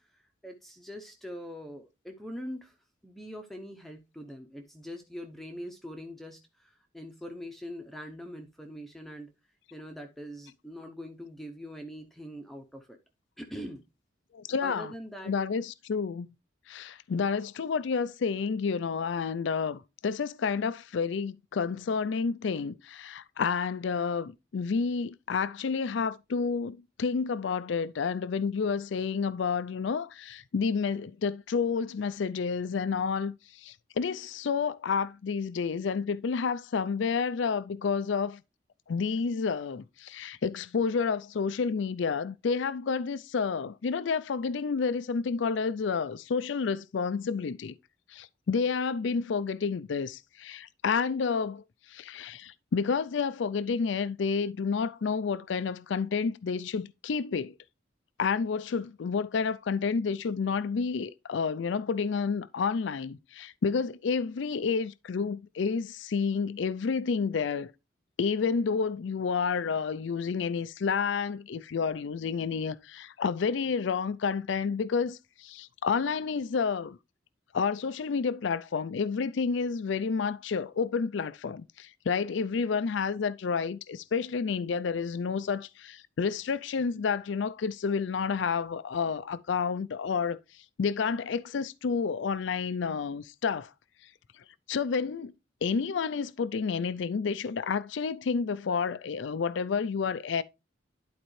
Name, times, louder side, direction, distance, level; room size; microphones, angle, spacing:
voice 1, 0.1-2.8 3.0-9.3 9.7-13.0 13.4-13.8 14.6-15.3, equal, ahead, 0.8 m, -43 dB
voice 2, 14.5-14.9 15.2-16.3 16.7-38.4 38.9-47.7 48.1-57.5 58.2-67.7 68.2-77.0 77.5-90.4 90.8-93.7 94.7-95.3 95.6-100.4, left 5 dB, 65° left, 0.4 m, -30 dB
11.5 x 4.4 x 3.2 m
head